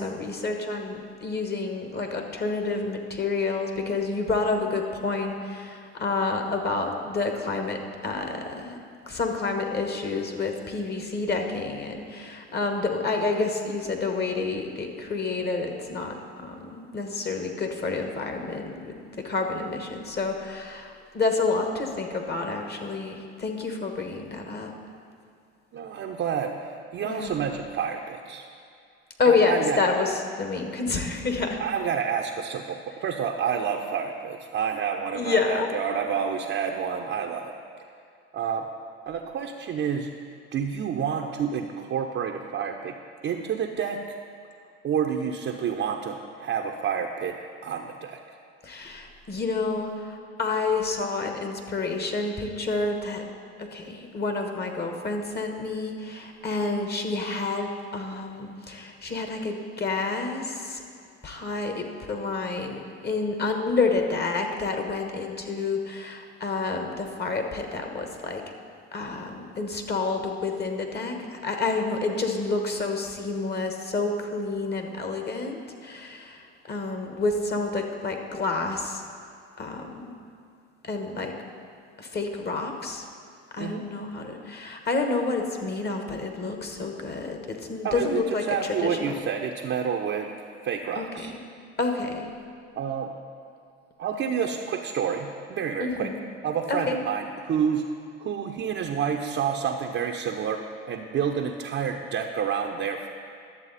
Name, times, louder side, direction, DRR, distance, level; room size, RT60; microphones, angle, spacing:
voice 1, 0.0-8.8 9.1-18.9 19.2-24.7 27.0-27.4 29.2-31.6 35.1-35.7 48.6-53.2 53.6-60.8 61.2-68.4 68.9-79.0 79.6-80.1 80.8-81.3 82.0-83.0 83.5-88.4 88.7-89.2 90.9-91.4 91.8-92.3 95.8-96.2 96.7-97.0, left 3 dB, 35° left, 4 dB, 1.3 m, -29 dB
voice 2, 25.7-28.5 29.3-29.8 31.6-37.5 38.3-38.7 39.1-40.1 40.5-43.0 43.2-44.2 44.8-47.4 47.6-48.2 83.6-83.8 87.8-88.2 88.5-90.3 90.6-91.3 92.8-93.1 94.0-96.1 96.4-97.8 98.2-103.1, right 7 dB, 45° right, 2 dB, 0.7 m, -29 dB
11.0 x 7.2 x 4.1 m, 2.4 s
supercardioid pair, 75°, 30 cm